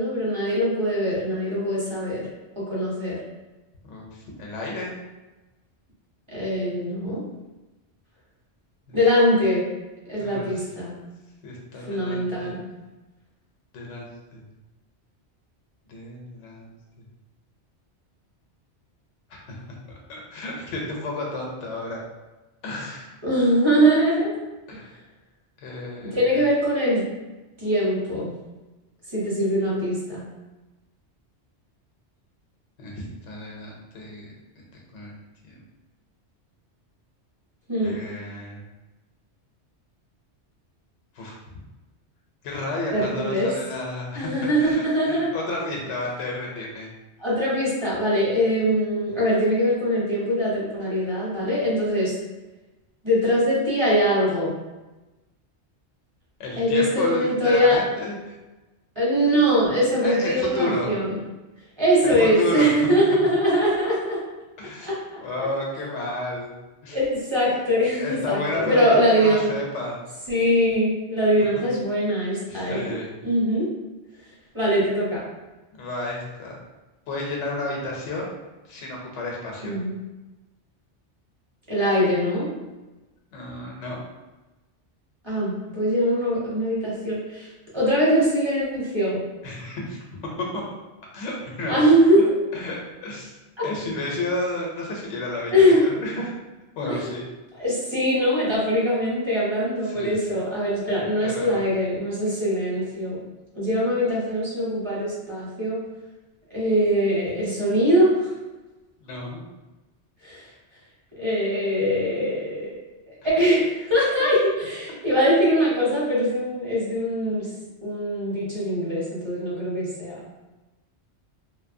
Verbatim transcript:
pero nadie lo puede ver, nadie lo puede saber o conocer. Uf, ¿el aire? Eh, no. Delante es la Uf, pista si está delante, fundamental. delante, delante. Estoy un poco tonto ahora. Tiene que Eh, ver con el tiempo, si te sirve una pista. está delante, está con el tiempo. Mm, Eh, uf, qué rabia ¿Te cuando no sale rindes? nada. Otra pista antes de rendirme. Otra pista, vale. Em, a ver, tiene que ver con el tiempo y la temporalidad, ¿vale? Entonces, detrás de ti hay algo. El En este tiempo, momento ya... literalmente. eh, No, eso, Eh, el repite la futuro, acción. Eso el es. futuro. Oh, qué mal. Exacto, Está exacto. buena, pero Pero aunque la no lo adivinanza... sepa. Sí, la adivinanza es buena, está ahí. Sí. Ujú. Vale, te toca. Va esta. Puedes llenar una habitación sin ocupar espacio. Mm. El aire, ¿no? Ah, no. Ah, puedes llenar una, una habitación. Otra vez el silencio. No. El silencio no se llena la habitación. Bueno, sí. Sí, ¿no? Metafóricamente hablando, por Sí, sí. eso. A ver, espera, no Es es el verdad. aire, no es el silencio. Lleva una habitación sin ocupar espacio. Eh, ¿el sonido? No. Eh... Iba a decir una cosa, pero es un, es un, un dicho en inglés, entonces no creo que sea.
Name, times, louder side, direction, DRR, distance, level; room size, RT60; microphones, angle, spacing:
voice 1, 0.0-2.3 2.5-3.2 6.3-7.2 8.9-9.6 10.1-11.0 11.9-12.6 23.2-24.3 26.1-27.1 27.6-28.3 29.1-30.2 37.7-38.0 42.9-43.5 44.1-45.3 47.2-52.1 53.0-54.5 56.6-57.8 59.0-61.1 61.8-64.2 64.9-65.0 66.9-69.5 70.3-72.9 73.2-73.7 74.5-75.2 79.6-80.0 81.7-82.5 85.2-87.5 87.7-89.2 91.7-92.2 93.6-93.7 95.5-95.8 96.8-97.1 97.6-103.2 103.5-105.8 106.5-108.1 110.2-110.4 111.2-112.7 113.2-117.5 117.8-120.2, equal, 30° right, -8 dB, 0.7 m, -22 dB
voice 2, 3.8-4.9 8.9-9.0 10.2-10.7 11.4-12.5 13.7-14.4 15.9-16.7 19.3-19.6 19.9-22.0 22.6-23.1 24.7-24.9 25.6-26.4 32.8-34.3 34.7-35.2 35.4-35.6 37.8-38.7 41.1-41.4 42.4-46.9 56.4-58.3 60.0-60.9 62.0-62.7 64.6-64.9 65.2-66.6 66.8-67.0 67.4-67.6 68.0-70.0 72.5-73.2 75.8-76.6 77.1-78.3 78.6-79.8 83.3-84.0 89.4-90.0 90.4-90.6 91.1-91.8 92.2-92.3 92.5-93.3 93.6-96.4 96.8-97.2 99.8-100.3 101.2-101.6 109.0-109.4, left 2 dB, 85° left, -1 dB, 0.9 m, -32 dB
2.7 x 2.2 x 2.5 m, 1.1 s
omnidirectional pair, 1.2 m